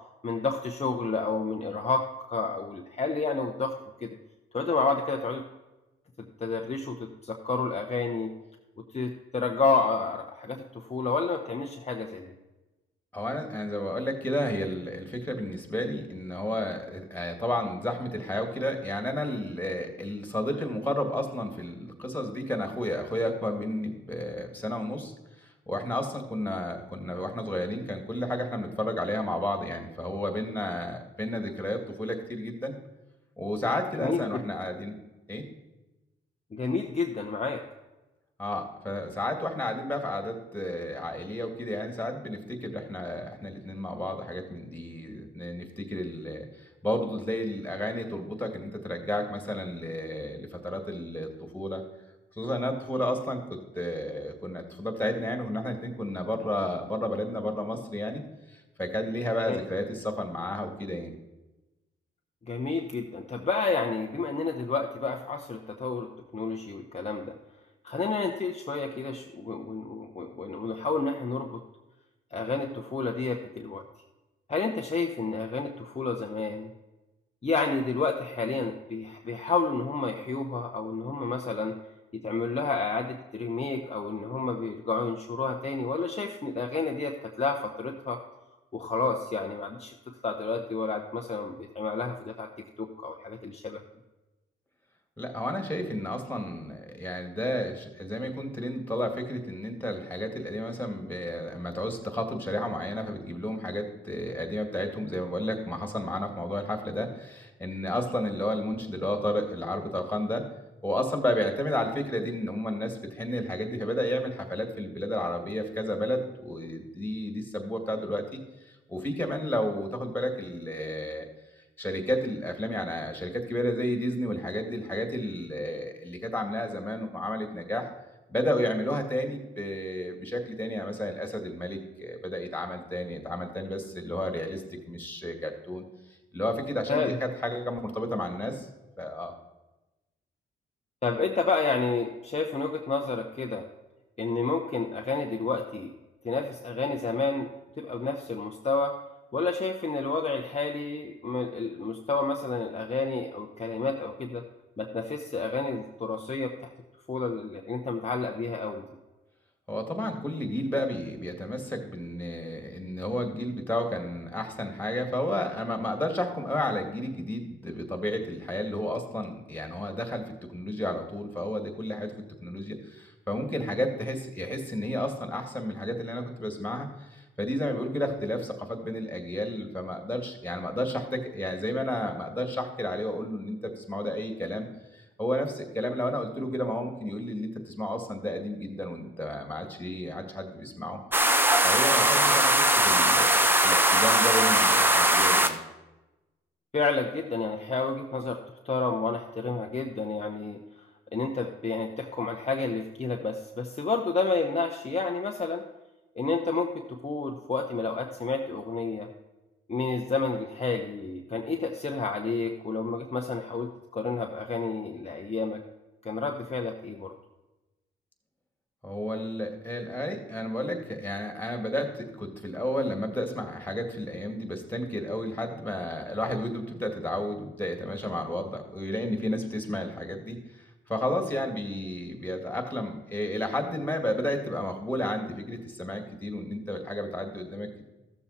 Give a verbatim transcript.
من ضغط شغل أو من إرهاق أو الحال يعني والضغط وكده، تقعدوا مع بعض كده تقعدوا ت تدردشوا وتتذكروا الأغاني وت ترجّعوا آآ حاجات الطفولة والّا ما بتعملش حاجة زي دي؟ هو أنا أنا زي ما باقول لك كده، هي ال الفكرة بالنسبة لي إن هو آآ طبعًا زحمة الحياة وكده، يعني أنا ال الصديق المُقرّب أصلًا في القصص دي كان أخويا، أخويا أكبر منّي ب بسَنة ونُص، وإحنا أصلًا كُنّا كُنّا وإحنا صغيرين كان كل حاجة إحنا بنتفرّج عليها مع بعض يعني، فهو بيننا بيننا ذكريات طفولة كتير جدًا، وساعات كده جميل مثلًا وإحنا جدًا، قاعدين إيه؟ جميل جدًا معاك. آه، فساعات وإحنا قاعدين بقى في قعدات آه، عائلية وكده يعني، ساعات بنفتكر إحنا إحنا الاتنين مع بعض حاجات من دي، ن نفتكر ال برضه تلاقي الأغاني تربطك إن أنت ترجّعك مثلًا ل لفترات ال الطفولة، خصوصًا إن أنا الطفولة أصلًا كنت آه، كنا الطفولة بتاعتنا يعني كنا إحنا الاتنين كنا برّه برّه بلدنا، برّه مصر يعني، فكان ليها بقى تمام. ذكريات السفر معاها وكده يعني. جميل جدًا. طب بقى يعني بما إننا دلوقتي بقى في عصر التطوّر التكنولوجي والكلام ده، خلّينا ننتقل شوية كده ش و ون و ون ونحاول إن إحنا نربط أغاني الطفولة ديّة بدلوقتي. هل أنت شايف إن أغاني الطفولة زمان يعني دلوقتي حاليًا بيح بيحاولوا إن هم يحيوها أو إن هم مثلًا يتعمل لها إعادة remake أو إن هم بيرجعوا ينشروها تاني والّا شايف إن الأغاني ديّة كانت لها فترتها وخلاص يعني ما عادتش بتطلع دلوقتي ولا عاد مثلًا بيتعمل لها فيديوهات على التيك توك أو الحاجات اللي شبه دي؟ لأ، هو أنا شايف إن أصلًا يعني ده ش زي ما يكون trend طالع فكرة إن أنت الحاجات القديمة مثلًا ب أمّا تعوز تخاطب شريحة معيّنة، فبتجيب لهم حاجات قديمة بتاعتهم، زي ما باقول لك ما حصل معانا في موضوع الحفلة ده، إن أصلًا اللي هو المُنشد اللي هو طارق العربي طرخان ده، هو أصلًا بقى بيعتمد على الفكرة دي، إن هم الناس بتحن للحاجات دي، فبدأ يعمل حفلات في البلاد العربية في كذا بلد، ودي دي السبوبة بتاعته دلوقتي. وفي كمان لو تاخد بالك ال شركات الأفلام يعني شركات كبيرة زي ديزني والحاجات دي، الحاجات ال اللي كانت عاملاها زمان وعملت نجاح، بدأوا يعملوها تاني ب بشكل تاني، يعني مثلًا الأسد المَلِك بدأ يتعمل تاني، اتعمل تاني بس اللي هو realistic مش كرتون، اللي هو فكرة عشان دي حلو. كانت حاجة مرتبطة مع الناس، فآه. طب أنت بقى يعني شايف من وجهة نظرك كده إن ممكن أغاني دلوقتي تنافس أغاني زمان وتبقى بنفس المستوى، والّا شايف إن الوضع الحالي م المستوى مثلًا الأغاني أو الكلمات أو كده ما تنافسش أغاني التراثية بتاعة الطفولة ال اللي أنت متعلق بيها أوي دي؟ هو طبعًا كل جيل بقى بي بيتمسّك بإن إن هو الجيل بتاعه كان أحسن حاجة، فهو أنا ما ما أقدرش أحكُم أوي على الجيل الجديد بطبيعة الحياة اللي هو أصلًا يعني هو دخل في التكنولوجيا على طول، فهو ده كل حياته في التكنولوجيا، فممكن حاجات تحس يحس إن هي أصلًا أحسن من الحاجات اللي أنا كنت باسمعها، فدي زي ما بيقولوا كده اختلاف ثقافات بين الأجيال، فما أقدرش يعني ما أقدرش أحتك يعني زي ما أنا ما أقدرش أحكر عليه وأقول له إن أنت بتسمعه ده أي كلام، هو نفس الكلام لو أنا قُلت له كده ما هو ممكن يقول لي اللي أنت بتسمعه أصلًا ده قديم جدًا وأنت ما عادش ما عادش حد بيسمعه، فهي حتّة أنا أحس بال بالاحتجام ده بين الأجيال يعني. فعلًا جدًا، يعني الحقيقة وجهة نظر تُحترم وأنا أحترمها جدًا، يعني إن أنت ب يعني بتحكم على الحاجة اللي في جيلك بس، بس برضه ده ما يمنعش يعني مثلًا إن أنت ممكن تكون في وقت من الأوقات سمعت أغنية من الزمن الحالي، كان إيه تأثيرها عليك؟ ولمّا جيت مثلًا حاولت تقارنها بأغاني لأيامك، كان رد فعلك إيه برضه؟ هو ال الأغاني أنا باقول لك يعني أنا بدأت كنت في الأول لمّا أبدأ أسمع حاجات في الأيام دي باستنكر أوي لحد ما الواحد وِدُّه بتبدأ تتعوّد ويبدأ يتماشى مع الوضع ويلاقي إن في ناس بتسمع الحاجات دي، فخلاص يعني بي بيتأقلم آآ إلى حدٍ ما ب بدأت تبقى مقبولة عندي فكرة السماع الكتير وإن أنت الحاجة بتعدّي قدّامك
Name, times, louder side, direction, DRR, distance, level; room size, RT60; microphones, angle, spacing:
voice 1, 0.2-3.7 4.0-4.2 4.5-5.4 6.2-8.3 8.9-12.3 34.0-34.2 36.5-37.6 59.4-59.6 62.5-67.3 67.8-71.6 72.3-73.8 74.5-76.7 77.4-81.7 82.2-88.2 88.7-89.9 90.2-92.5 92.8-93.8 136.9-137.1 141.0-143.6 144.2-145.9 146.2-147.5 147.8-148.9 149.3-154.4 154.8-156.7 157.1-158.8 196.7-198.4 198.6-200.6 201.1-205.6 206.2-209.1 209.7-215.6 216.0-217.1, left 4 dB, 30° left, 3 dB, 0.9 m, -30 dB
voice 2, 13.1-25.1 25.4-32.7 33.4-34.9 35.3-35.4 38.4-51.8 52.4-58.2 58.5-61.1 95.2-110.4 110.8-118.2 118.7-121.3 121.8-127.9 128.3-135.8 136.3-138.7 139.0-139.3 159.7-170.2 170.5-184.7 184.9-191.0 191.3-191.4 191.6-195.6 218.8-237.9, left 1 dB, 10° left, 4 dB, 2.3 m, -32 dB
sound 1, 191.1-195.5, right 1 dB, 10° right, 1.0 m, -21 dB
14.0 x 7.1 x 4.2 m, 1.0 s
supercardioid pair, 55°, 21 cm